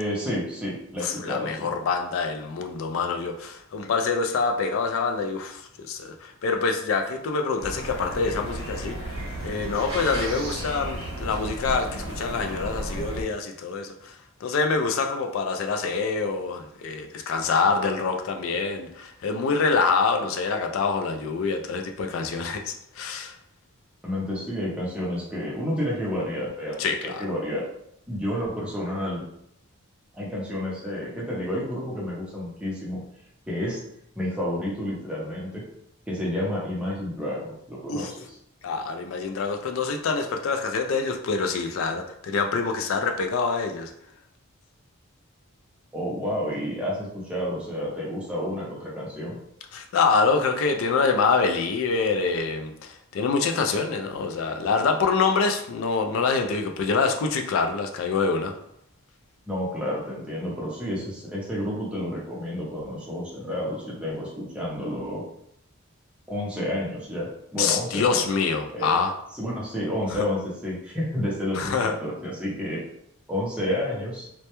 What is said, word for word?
Eh, sí, sí, la, Uf, la mejor banda del mundo, mano. Yo, un parcero estaba pegado a esa banda y uff, pero pues ya que tú me preguntaste que aparte de esa música, sí, eh, no, pues a mí me gusta la música que escuchan las señoras así dolidas y todo eso. Entonces me gusta como para hacer aseo, eh, descansar del rock también. Es muy relajado, no sé, la cata bajo la lluvia, todo ese tipo de canciones. Realmente sí, hay canciones que uno tiene que variar. ¿eh? Sí, claro. Hay que variar. Yo en lo personal, hay canciones, eh, ¿qué te digo? Hay un grupo que me gusta muchísimo, que es mi favorito literalmente, que se llama Imagine Dragons. ¿Lo conoces? Ah, Imagine Dragons, pues no soy tan experto en las canciones de ellos, pero sí, claro, tenía un primo que estaba repegado a ellos. Oh, wow, ¿y has escuchado, o sea, te gusta una u otra canción? Claro, creo que tiene una llamada Believer, eh, tiene muchas canciones, ¿no? O sea, la verdad por nombres no, no las identifico, pero yo las escucho y claro, las caigo de una. No, claro, te entiendo, pero sí, ese, ese grupo te lo recomiendo con los ojos cerrados. Yo tengo escuchándolo once años ya. Bueno, once Dios años, mío, eh, ah. Bueno, sí, once, once, sí, desde los catorce, así que once años.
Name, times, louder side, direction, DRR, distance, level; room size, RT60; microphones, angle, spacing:
voice 1, 0.0-1.7 24.0-26.9 27.2-27.6 28.1-29.2 30.1-33.0 33.5-33.8 34.2-35.6 36.1-38.1 45.9-49.4 59.5-65.2 66.3-68.2 68.7-69.0 69.4-72.8 73.3-74.2, left 1 dB, 5° right, -6 dB, 0.6 m, -30 dB
voice 2, 1.0-23.4 26.8-27.2 37.9-38.1 38.6-43.9 49.7-58.5 67.6-69.1 70.1-70.2 71.5-71.9, left 4 dB, 65° left, 5 dB, 0.3 m, -26 dB
sound 1, 7.6-13.2, right 1 dB, 70° right, 0.9 m, -33 dB
2.1 x 2.1 x 2.9 m, 0.74 s
head